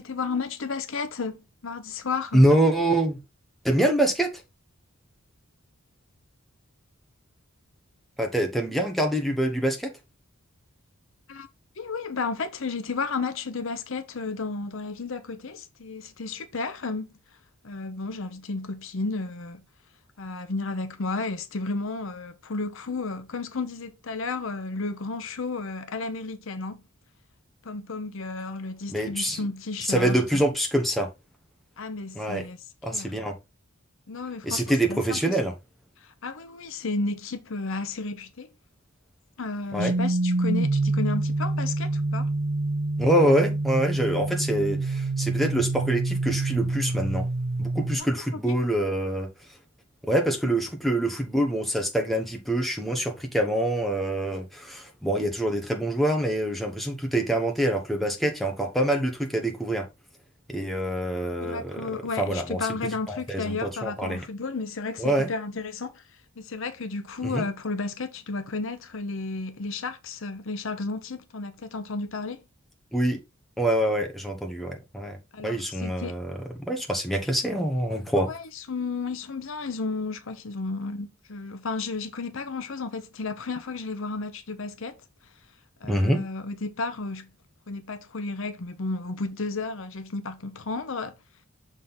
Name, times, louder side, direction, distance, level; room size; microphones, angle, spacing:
voice 1, 0.0-2.4 11.3-11.5 11.8-17.1 17.6-19.6 20.2-26.8 27.6-30.4 31.8-32.6 32.9-33.1 34.1-35.3 36.2-38.5 39.4-42.3 47.9-48.1 48.3-48.4 50.4-50.5 61.4-66.0 66.4-72.4 75.3-76.1 78.3-85.0 85.8-87.3 87.7-91.1, left 3 dB, 60° left, 0.7 m, -33 dB
voice 2, 2.3-3.2 3.6-4.4 8.2-9.9 28.9-29.4 29.8-31.1 32.1-32.4 32.8-33.3 34.4-35.5 39.7-39.9 43.0-47.3 47.6-49.3 50.0-59.9 60.5-61.9 62.2-62.6 63.1-64.2 65.0-65.3 67.2-67.4 72.9-73.2 73.6-75.2 75.4-78.3 85.9-86.2, right 1 dB, ahead, 1.0 m, -25 dB
sound 1, 39.8-48.0, right 2 dB, 60° right, 0.7 m, -26 dB
6.3 x 3.8 x 3.9 m
head